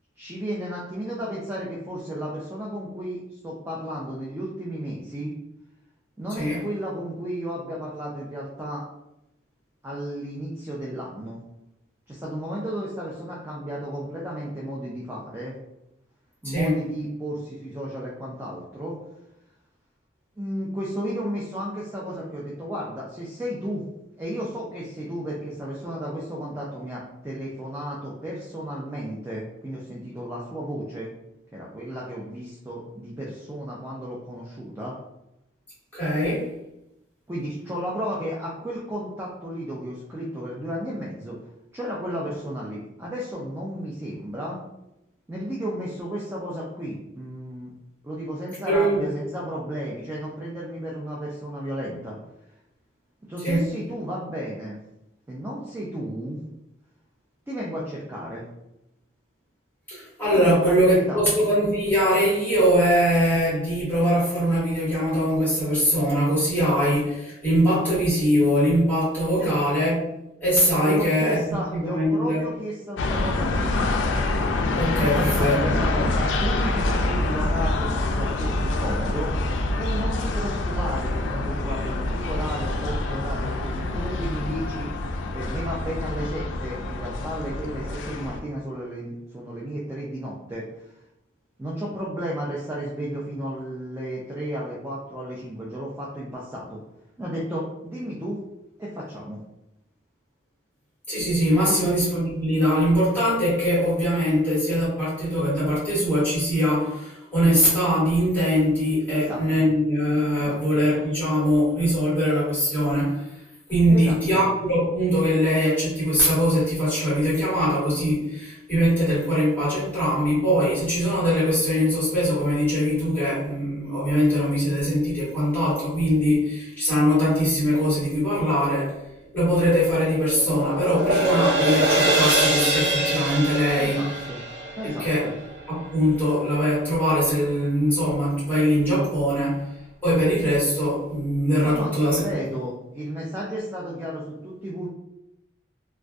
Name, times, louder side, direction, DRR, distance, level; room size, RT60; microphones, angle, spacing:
voice 1, 0.2-5.3 6.2-8.8 9.8-11.4 12.1-15.5 16.4-19.0 20.4-23.8 24.2-31.1 31.5-34.9 37.3-41.4 41.7-44.6 45.3-47.7 48.0-52.2 53.2-54.8 55.3-56.4 57.5-58.5 60.3-61.2 69.4-69.5 70.8-73.7 75.1-79.3 79.8-84.9 85.3-90.6 91.6-96.8 97.2-98.4 98.8-99.4 101.7-101.9 109.1-109.7 110.4-110.6 113.9-114.4 133.8-134.4 134.8-135.3 141.6-144.9, equal, 15° right, -5 dB, 0.3 m, -33 dB
voice 2, 16.4-16.8 35.9-36.5 48.7-49.0 53.4-53.7 59.9-70.0 70.4-72.4 74.7-75.6 101.1-113.2 113.7-128.9 129.3-134.0 134.8-135.3 135.7-139.6 140.0-142.2, equal, 10° left, -10 dB, 1.4 m, -22 dB
sound 1, 73.0-88.4, left 2 dB, 90° left, 0.3 m, -26 dB
sound 2, 129.5-135.8, right 1 dB, 70° right, 0.6 m, -24 dB
2.5 x 2.2 x 2.2 m, 0.86 s
head